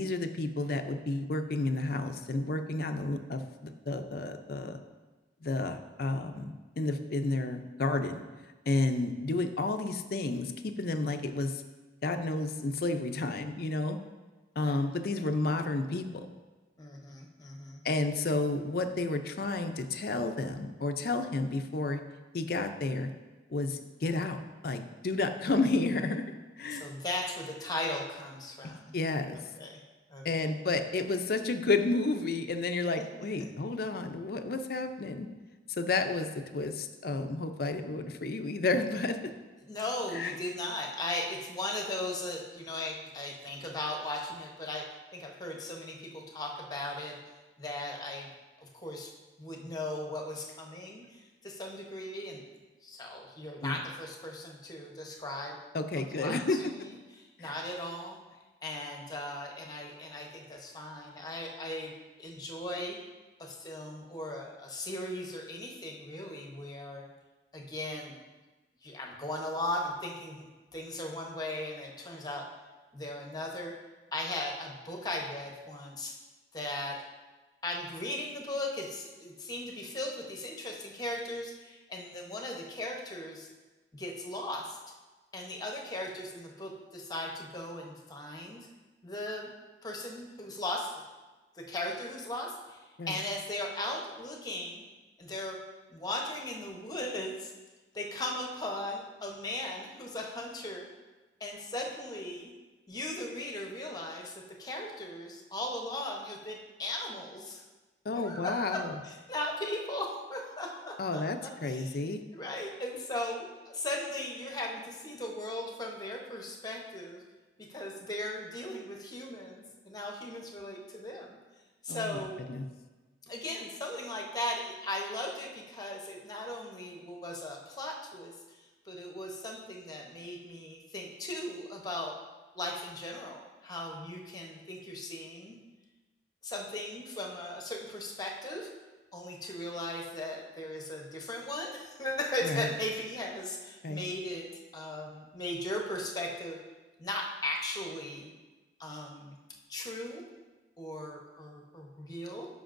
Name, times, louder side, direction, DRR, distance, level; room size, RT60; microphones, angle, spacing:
voice 1, 0.0-4.8 5.4-8.2 8.7-11.6 12.0-14.0 14.6-16.3 17.8-22.0 22.3-23.1 23.5-24.4 24.6-26.2 26.6-26.9 28.6-29.4 30.2-35.3 35.8-39.2 40.1-40.4 53.6-53.8 55.7-56.6 57.4-57.5 93.0-93.2 108.0-109.0 111.0-112.2 121.9-122.2 122.5-122.7 142.4-142.7 143.8-144.0, left 3 dB, 55° left, 8 dB, 0.5 m, -31 dB
voice 2, 16.8-17.8 26.7-28.9 29.3-29.8 30.1-30.5 39.7-44.8 45.1-47.2 47.6-48.3 48.6-49.1 49.4-52.4 52.8-55.6 56.2-58.2 58.6-61.9 62.2-63.0 63.4-67.1 67.5-68.2 68.8-70.5 70.7-72.4 72.9-73.7 74.1-76.1 76.5-76.9 77.6-83.5 83.9-84.8 85.3-88.7 89.0-89.5 89.8-90.9 91.6-94.8 95.2-95.6 95.9-97.5 97.9-100.9 101.4-102.5 102.9-107.6 108.1-111.9 112.3-117.2 117.7-121.4 121.8-122.4 123.3-132.1 132.5-135.6 136.4-138.7 139.1-146.6 147.0-148.3 148.8-149.4 149.7-150.2 150.8-152.5, left 1 dB, 20° left, 0 dB, 0.9 m, -38 dB
13.0 x 5.3 x 2.6 m, 1.2 s
head